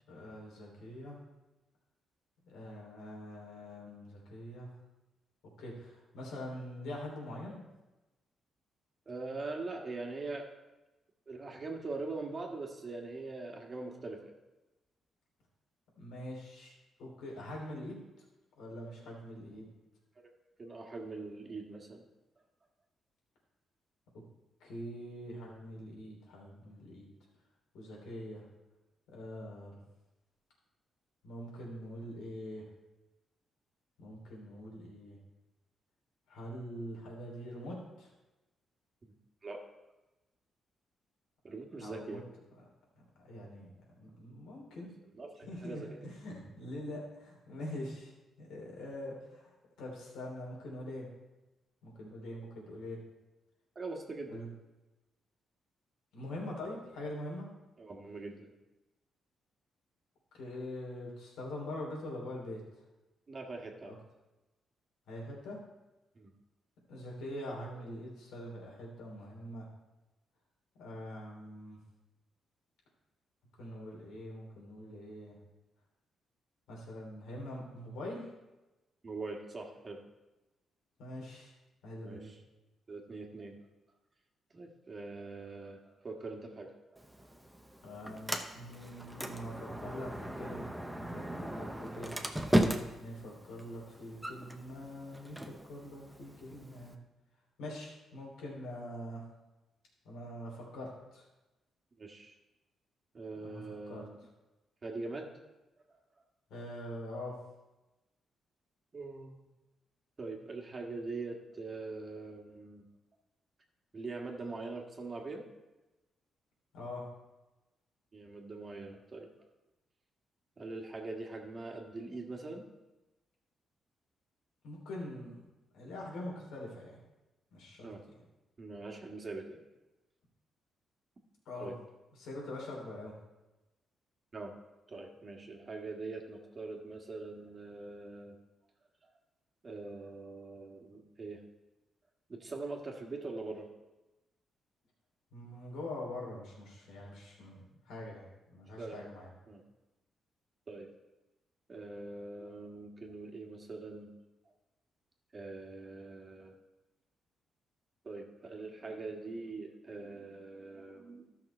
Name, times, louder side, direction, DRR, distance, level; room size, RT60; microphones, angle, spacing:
voice 1, 0.1-1.2 2.5-4.7 5.6-7.6 16.0-16.7 17.0-18.0 18.6-19.7 24.6-27.1 27.7-28.4 29.1-29.8 31.2-32.7 34.0-35.2 36.3-38.1 41.8-42.2 42.5-42.6 43.2-43.7 44.0-44.9 45.4-48.1 48.4-49.5 49.8-51.1 51.8-53.0 54.3-54.5 56.1-57.5 60.3-62.6 63.8-63.9 65.1-65.6 66.9-69.7 70.7-71.8 73.6-75.4 76.7-78.3 81.0-81.5 81.8-82.3 87.8-90.7 91.0-92.2 93.0-96.9 97.6-99.2 100.0-101.2 103.4-104.0 106.5-107.4 116.7-117.0 124.6-125.4 125.7-127.0 127.5-128.2 131.4-131.7 132.2-133.1 145.3-149.3, left 1 dB, 85° left, -2 dB, 3.2 m, -44 dB
voice 2, 9.0-10.5 11.3-14.3 20.2-20.3 20.6-22.0 39.1-39.2 39.4-39.7 41.4-42.2 45.1-46.1 53.7-54.4 57.8-58.5 63.3-63.9 66.1-66.3 79.0-80.0 82.0-82.4 82.9-83.6 84.5-87.0 102.0-102.4 103.1-104.2 104.8-105.4 108.9-109.4 110.2-112.9 113.9-115.4 118.1-119.3 120.6-122.7 127.8-128.0 128.6-129.6 131.6-131.7 134.3-134.5 134.9-138.4 139.6-141.4 142.3-143.7 148.8-149.1 149.5-149.6 150.7-150.9 151.7-154.1 155.3-156.6 158.0-161.3, right 3 dB, 35° right, 1 dB, 1.6 m, -43 dB
Sliding door, 87.0-97.0, equal, 5° right, 0.9 m, -37 dB
13.0 x 5.9 x 4.4 m, 1.1 s
cardioid pair, 95°, 0 cm